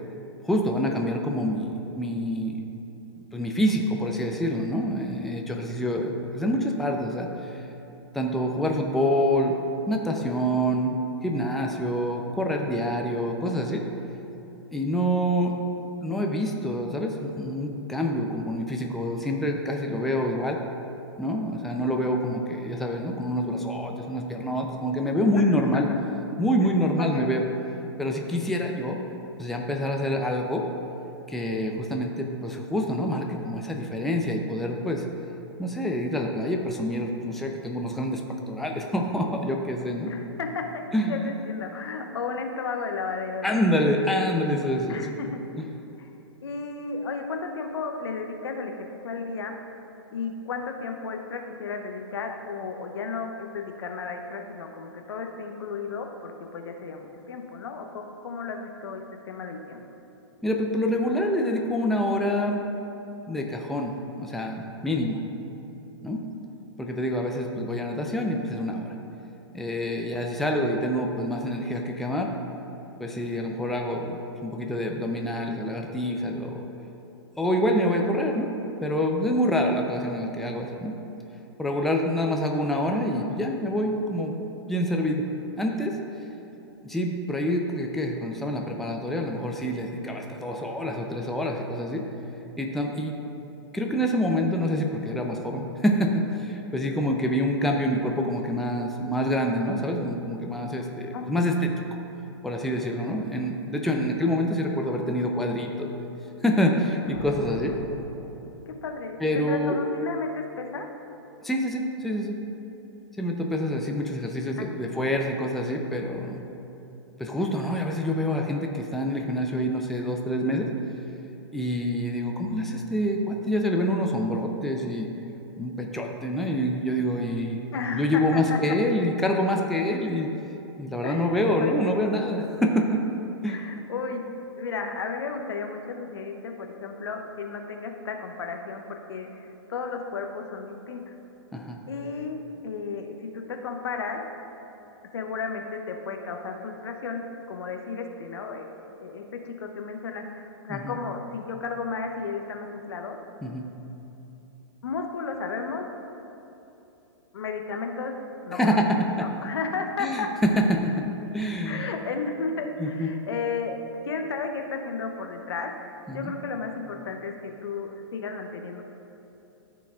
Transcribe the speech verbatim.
justo van a cambiar como mi, mi, pues mi físico, por así decirlo, ¿no? He hecho ejercicio pues, en muchas partes, o sea, tanto jugar fútbol, natación, gimnasio, correr diario, cosas así. Y no, no he visto, ¿sabes? Un cambio como mi físico, siempre casi lo veo igual, ¿no? O sea, no lo veo como que, ya sabes, ¿no? Como unos brazotes, unas piernotas, como que me veo muy normal, muy, muy normal me veo. Pero si quisiera yo, pues ya empezar a hacer algo que justamente, pues justo, ¿no? Marque como esa diferencia y poder, pues, no sé, ir a la playa y presumir, no sé, que tengo unos grandes pectorales, ¿no? Yo qué sé, ¿no? Yo te entiendo. O un estómago de lavadero. Ándale, ándale, eso, eso, eso. Y, oye, ¿cuánto tiempo le dedicas al ejercicio al día? ¿Y cuánto tiempo extra quisieras dedicar? O, o ya no es dedicar nada extra, sino como que todo esté incluido, porque pues ya sería mucho tiempo, ¿no? ¿O cómo lo has visto este tema del tiempo? Mira, pues por lo regular le dedico una hora de cajón, o sea, mínimo, ¿no? Porque te digo, a veces pues voy a natación y pues es una hora. Eh, ya si salgo y tengo pues más energía que quemar, pues sí, a lo mejor hago un poquito de abdominales, lagartijas, o, o igual me voy a correr, ¿no? Pero es muy raro la ocasión en la que hago eso, ¿no? Por regular nada más hago una hora y ya me voy como bien servido. Antes, sí, por ahí, ¿qué? Cuando estaba en la preparatoria, a lo mejor sí le dedicaba hasta dos horas o tres horas y cosas así. Y, y creo que en ese momento, no sé si porque era más joven, pues sí, como que vi un cambio en mi cuerpo como que más, más grande, ¿no? ¿Sabes? Como, como que más, este, más estético, por así decirlo, ¿no? En, de hecho, en aquel momento sí recuerdo haber tenido cuadritos y cosas así. Qué padre. Pero... ¿Rutina metes pesas? Sí, sí, sí, sí, sí, sí. Sí meto pesas así, muchos ejercicios de, de fuerza y cosas así, pero... Pues justo, ¿no? Y a veces yo veo a gente que está en el gimnasio ahí, no sé, dos, tres meses, y digo, ¿cómo le hace este cuate? Ya se le ven unos hombrotes y... un pechote, ¿no? Y yo digo, y yo llevo más que él, y cargo más que él, y, y la verdad no veo, ¿no? No veo nada. Uy, mira, a mí me gustaría mucho sugerirte, por ejemplo, que no tengas esta comparación, porque todos los cuerpos son distintos. Ajá. Y eh, si tú te comparas, seguramente te puede causar frustración, como decir este, ¿no? Este chico que mencionas, o sea, como si yo cargo más y él está más aislado. Uh-huh. Músculo sabemos, medicamentos no. no. Entonces, eh, quién sabe qué está haciendo por detrás. Yo creo que lo más importante es que tú sigas manteniendo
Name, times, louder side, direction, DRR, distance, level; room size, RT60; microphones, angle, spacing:
voice 1, 0.4-2.6 3.2-7.7 8.1-9.6 9.9-13.8 14.7-15.5 16.0-20.6 21.2-25.9 26.4-27.4 28.0-29.0 29.4-30.6 31.3-35.0 35.6-38.2 38.5-40.1 40.9-41.3 43.4-45.1 60.4-62.6 63.3-65.2 66.0-66.2 66.8-68.9 69.5-72.3 73.0-76.6 77.4-78.5 78.8-81.0 81.6-84.3 84.7-85.3 85.6-85.9 86.2-86.3 86.8-92.0 92.6-93.2 93.7-101.7 102.4-106.0 106.4-107.7 109.2-109.8 111.4-112.4 113.2-116.5 117.2-120.7 121.5-125.1 125.6-130.3 130.8-133.0 133.4-133.6 141.5-141.8 150.7-151.0 153.4-153.7 158.5-159.3 160.0-161.1 161.3-161.9 162.8-163.1 166.1-166.3, equal, ahead, 1 dB, 0.5 m, -26 dB
voice 2, 25.4-26.0 27.0-27.3 40.1-43.6 44.9-45.4 46.0-46.1 46.4-49.6 50.1-59.8 101.1-101.7 108.7-110.9 114.6-114.9 127.7-128.6 131.0-132.0 133.5-134.2 134.5-141.1 141.9-144.5 145.1-153.2 154.8-155.9 157.3-158.1 158.4-158.8 159.2-160.3 161.6-168.8, left 4 dB, 70° left, 4 dB, 0.8 m, -33 dB
sound 1, 107.0-109.3, left 2 dB, 50° left, 1.6 m, -41 dB
13.5 x 5.9 x 2.4 m, 3.0 s
hypercardioid pair, 120°, 14 cm